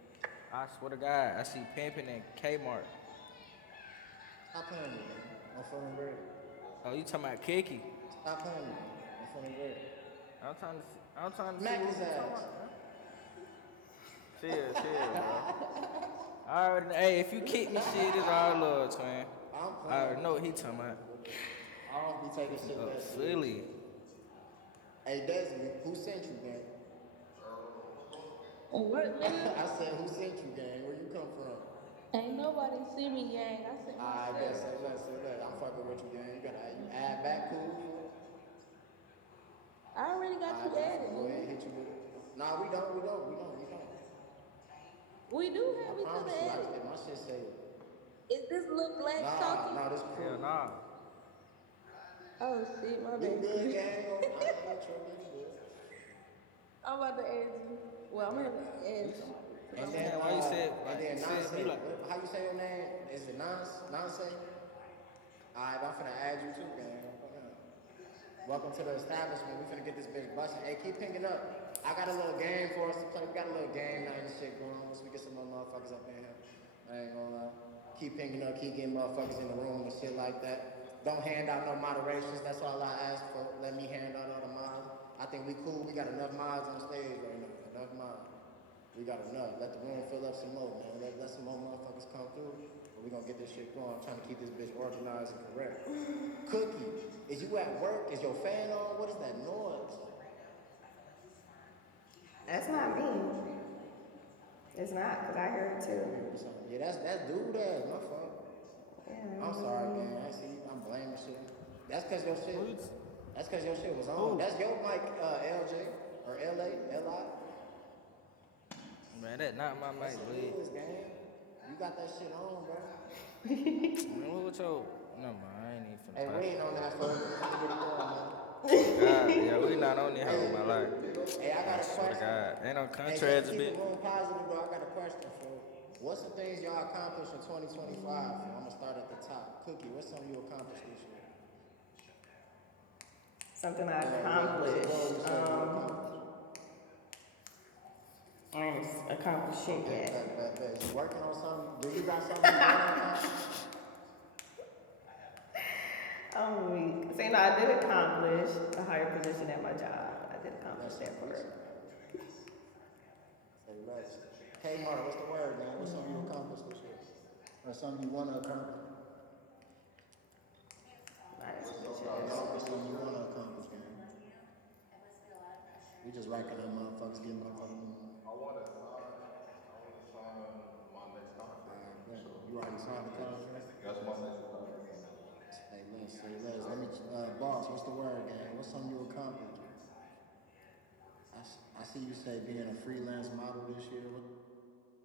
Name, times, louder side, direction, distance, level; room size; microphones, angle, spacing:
voice 1, 0.5-2.9 6.8-7.8 10.4-12.7 14.3-15.4 16.5-19.3 19.9-21.0 22.6-23.6 34.3-35.3 35.5-35.6 50.2-50.8 58.3-58.5 59.0-59.1 59.8-61.0 61.3-62.0 111.7-111.9 112.6-112.8 113.1-113.4 114.2-114.4 119.1-120.5 124.1-126.4 129.0-130.9 131.3-131.4 131.7-133.7 150.8-150.9 153.2-153.7, left 14 dB, 85° left, 0.5 m, -36 dB
voice 2, 1.8-2.7 3.1-7.0 8.1-8.3 8.7-9.8 10.2-11.8 12.7-14.5 21.0-21.9 24.2-25.1 27.2-27.4 28.1-28.5 31.7-32.1 36.5-36.6 38.5-40.0 40.8-40.9 41.5-41.6 41.8-41.9 43.8-44.3 44.7-45.3 51.8-52.9 55.6-56.3 59.5-59.8 64.8-64.9 67.0-67.1 67.9-68.5 73.9-74.2 76.4-76.6 77.9-78.0 95.9-96.5 100.2-101.2 101.5-101.7 102.1-103.9 104.2-106.1 109.0-110.1 119.2-119.4 121.6-121.7 122.8-124.3 124.6-125.9 128.6-129.4 137.8-138.5 140.2-140.3 140.7-140.8 141.1-141.4 142.0-142.5 143.4-145.8 147.8-148.1 148.4-150.3 151.9-152.2 152.4-152.8 153.7-154.0 155.0-161.4 161.9-162.5 162.7-163.3 164.4-164.9 165.8-166.3 166.9-167.1 167.4-167.6 170.8-172.7 174.0-174.5 174.9-176.1 179.4-179.9 185.1-185.7 186.1-186.7 189.9-190.1 190.6-190.7 191.0-191.6 192.1-192.2, left 4 dB, 20° left, 0.7 m, -37 dB
voice 3, 4.5-6.3 8.2-9.8 11.6-12.5 14.5-16.5 17.4-18.6 19.5-21.4 21.9-23.7 25.1-26.7 29.2-31.6 34.0-38.1 40.5-43.9 45.8-47.5 49.2-50.5 53.2-55.9 59.7-64.4 65.5-67.7 68.4-71.4 71.8-76.4 76.8-77.6 78.0-80.7 81.0-84.9 85.2-88.3 88.9-92.6 93.0-95.8 96.5-97.0 97.3-100.1 102.4-103.0 105.8-108.3 109.4-111.6 111.8-112.7 113.3-115.9 116.2-117.3 120.0-121.1 121.6-123.2 126.1-128.3 130.2-130.6 131.4-132.5 133.0-135.6 136.0-141.2 144.0-146.2 149.7-153.4 160.7-161.9 163.7-164.2 164.6-167.0 167.6-168.8 172.2-174.0 176.0-178.1 181.7-183.7 185.5-189.6 191.3-194.2, right 3 dB, 20° right, 0.7 m, -40 dB
voice 4, 6.6-7.0 17.8-17.9 18.2-18.6 27.3-29.7 73.5-74.1 116.3-117.3 118.7-118.9 120.1-120.3 127.0-128.2 129.6-131.9 132.2-132.3 135.9-136.0 139.1-139.2 171.6-173.1 176.2-176.7 177.5-177.7 178.2-179.4 179.7-182.5 183.1-183.3 183.8-185.1 186.5-186.8, left 1 dB, 5° left, 1.7 m, -43 dB
voice 5, 28.7-29.5 32.1-34.7 36.8-36.9 37.3-37.4 39.9-41.5 45.3-46.7 48.3-49.8 52.4-53.7 54.4-54.8 55.9-56.2 56.8-57.8 58.1-60.1 61.1-61.2, right 8 dB, 75° right, 0.8 m, -37 dB
11.5 x 4.7 x 7.0 m
cardioid pair, 150°, 39 cm